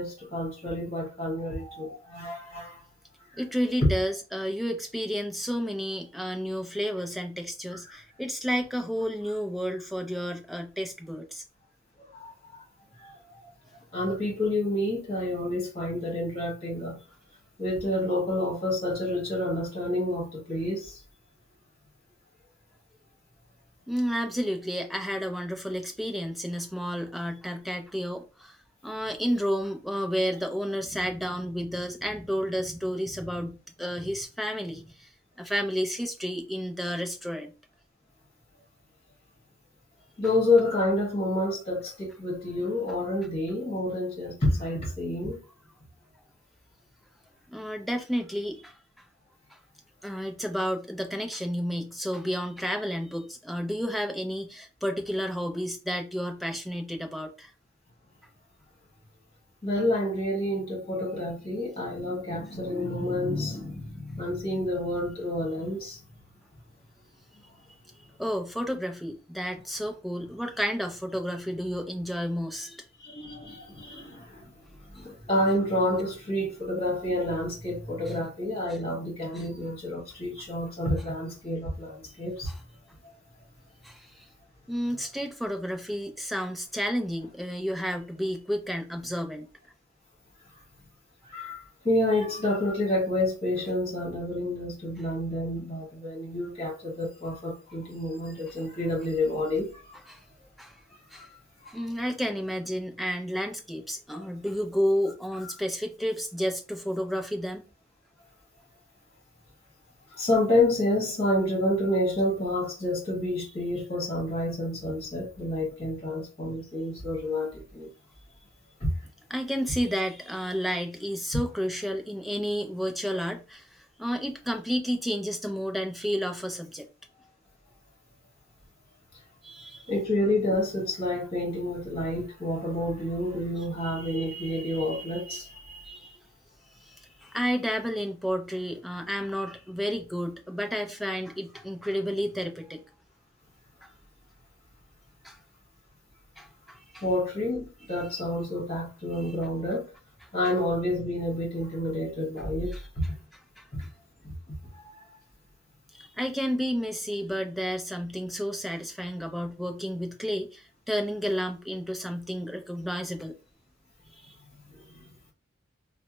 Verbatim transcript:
to culturally but culinary too. It really does. Uh, you experience so many uh, new flavors and textures. It's like a whole new world for your uh, taste buds. And the people you meet, I always find that interacting uh, with a local offers such a richer understanding of the place. Mm, absolutely. I had a wonderful experience in a small uh, Tarcatio uh, in Rome uh, where the owner sat down with us and told us stories about uh, his family, uh, family's history in the restaurant. Those are the kind of moments that stick with you, aren't they? More than just sightseeing. Uh, definitely, uh, it's about the connection you make. So, beyond travel and books, uh, do you have any particular hobbies that you're passionate about? Well, I'm really into photography. I love capturing moments and seeing the world through a lens. Oh, photography. That's so cool. What kind of photography do you enjoy most? I'm drawn to street photography and landscape photography. I love the candid nature of street shots and the grand scale of landscapes. Mm, street photography sounds challenging. Uh, you have to be quick and observant. Yeah, it's definitely requires patience and a willingness to blend them, but when you capture the perfect fleeting moment, it's incredibly rewarding. Mm, I can imagine. And landscapes. Uh, do you go on specific trips just to photography them? Sometimes, yes, I'm driven to national parks just to be there for sunrise and sunset. The night can transform the scene so dramatically. I can see that uh, light is so crucial in any virtual art. Uh, it completely changes the mood and feel of a subject. It really does. It's like painting with light. What about you? Do you have any creative outlets? I dabble in pottery. Uh, I'm not very good, but I find it incredibly therapeutic. Pottery? That sounds so tactile and grounded. I'm always been a bit intimidated by it. I can be messy, but there's something so satisfying about working with clay, turning a lump into something recognizable.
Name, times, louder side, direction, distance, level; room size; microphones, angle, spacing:
voice 1, 0.0-2.8 3.3-3.4 3.8-3.9 7.8-7.9 12.0-12.6 13.0-13.5 13.9-17.0 17.6-21.0 40.2-45.4 59.6-66.0 73.0-74.5 74.9-82.5 83.0-83.1 91.2-100.0 101.7-101.8 105.4-105.5 110.1-117.9 118.8-118.9 129.9-136.0 147.0-149.8 150.3-153.0 153.7-153.8 154.2-154.3 154.7-155.0 164.7-165.1, left 1 dB, 30° left, 1.5 m, -29 dB
voice 2, 3.4-11.4 23.9-28.6 28.8-35.1 35.4-37.5 47.5-49.0 49.5-49.6 50.0-57.5 68.2-72.9 79.3-79.4 83.8-84.3 84.7-89.5 100.1-100.2 100.6-100.8 101.1-101.3 101.7-107.7 119.3-126.9 129.4-129.9 135.9-136.1 136.8-142.8 143.8-143.9 145.2-145.4 146.4-147.0 153.3-153.6 155.9-163.3 164.2-164.4, equal, ahead, 0.5 m, -31 dB
3.4 x 2.1 x 2.9 m
head